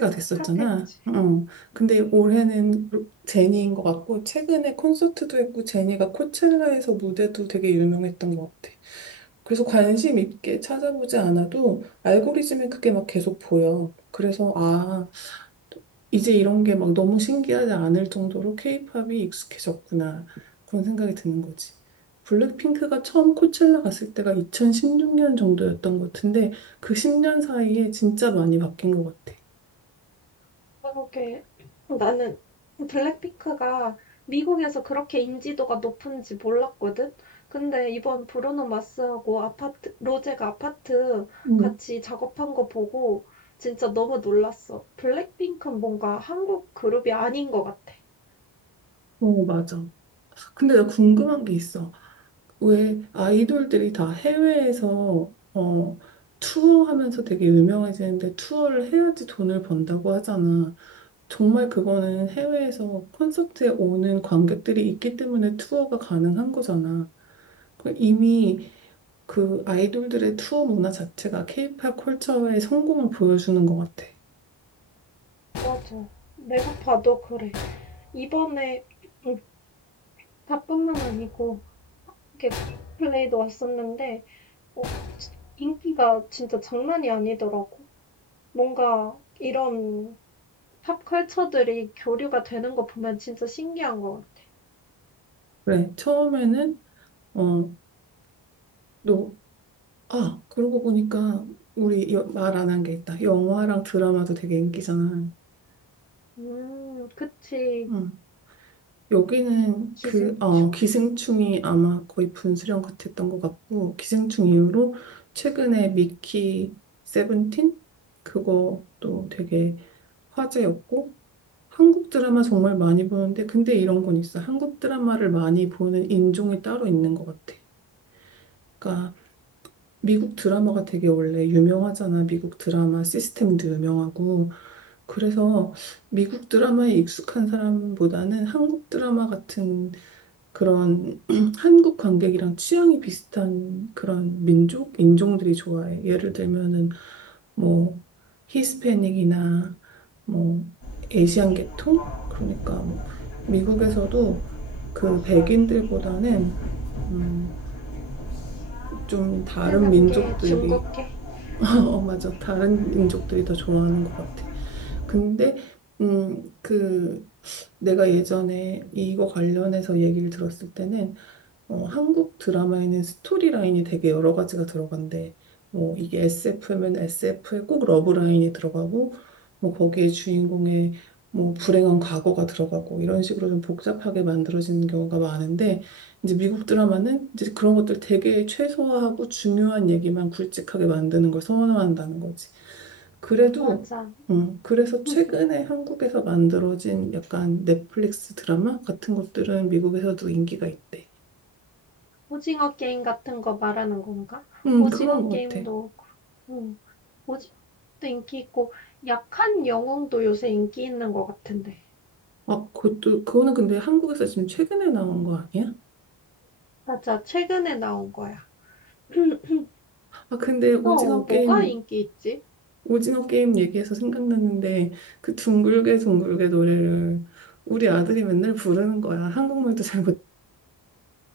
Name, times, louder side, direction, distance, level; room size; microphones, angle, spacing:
voice 1, 0.0-8.5 8.9-15.5 16.1-20.3 20.7-21.7 22.3-29.1 41.5-41.8 49.2-49.9 50.4-51.9 52.6-56.0 56.4-61.0 61.3-67.1 67.8-68.7 69.3-74.1 95.7-96.8 97.3-97.8 99.0-99.4 100.1-105.3 107.9-108.2 109.1-116.8 117.1-117.7 118.3-119.8 120.4-121.1 121.7-127.4 128.8-129.1 130.0-134.8 135.1-140.0 140.5-148.0 148.5-149.8 150.3-150.7 151.1-152.0 152.3-153.2 153.5-154.4 155.0-156.6 157.0-157.5 158.9-160.8 161.6-164.3 164.6-165.7 166.0-171.3 171.7-175.3 175.7-179.2 179.6-181.0 181.3-193.9 194.3-201.0 204.6-205.7 212.5-215.7 220.1-221.7 222.9-230.1, right 5 dB, 35° right, 0.5 m, -22 dB
voice 2, 30.8-31.4 31.9-32.3 32.8-33.9 34.3-43.2 43.6-48.0 75.6-76.1 76.4-77.8 78.1-78.8 79.2-79.4 80.5-81.6 82.4-82.5 83.0-84.2 84.8-84.9 85.6-87.6 88.5-90.1 90.8-94.2 106.4-107.9 110.0-110.4 159.6-161.1 193.6-194.1 195.1-195.4 202.3-205.9 206.5-206.8 207.3-207.5 208.0-211.8 216.9-218.4 219.1-219.7 220.8-222.4, left 1 dB, 20° left, 0.8 m, -26 dB
sound 1, 75.5-78.6 80.9-82.0 82.5-83.3 84.8-85.9, left 5 dB, 65° left, 0.6 m, -37 dB
sound 2, 150.8-165.2, right 1 dB, 85° left, 1.1 m, -32 dB
2.4 x 2.1 x 2.5 m
wide cardioid pair, 125°, 44 cm